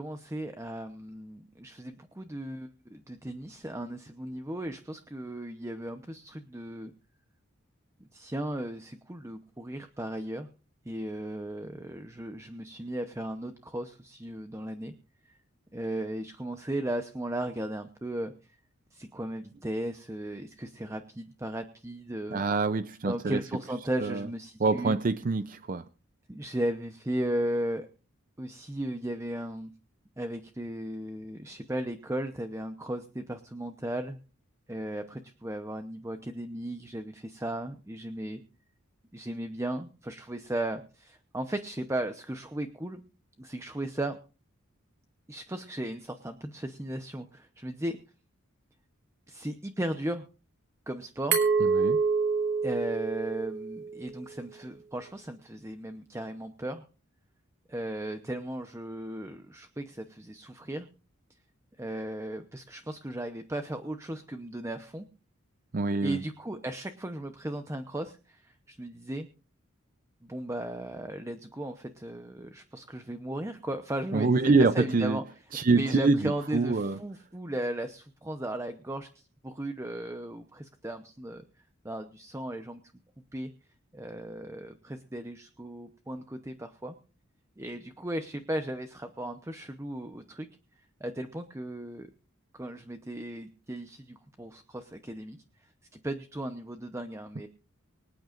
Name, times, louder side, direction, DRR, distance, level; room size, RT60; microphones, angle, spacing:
voice 1, 0.0-6.9 8.1-10.5 10.8-14.9 15.7-18.3 18.9-22.4 23.0-24.9 26.3-27.9 28.4-29.7 30.2-34.2 34.7-38.4 39.1-43.0 43.4-44.2 45.3-48.0 49.3-50.2 50.9-51.4 52.6-56.8 57.7-60.9 61.8-65.1 66.0-69.3 70.2-75.2 75.7-81.4 81.8-82.8 83.3-83.5 83.9-87.0 87.6-90.5 91.0-92.1 92.5-95.4 95.9-97.5, right 1 dB, 15° right, 7 dB, 0.8 m, -36 dB
voice 2, 22.3-23.4 24.0-24.2 24.6-25.8 51.6-52.0 65.7-66.2 74.1-75.2 75.5-77.0, right 3 dB, 40° right, 12 dB, 0.5 m, -25 dB
Glass, 51.3-54.1, right 5 dB, 60° right, 3.1 m, -27 dB
24.5 x 9.2 x 2.5 m, 0.36 s
head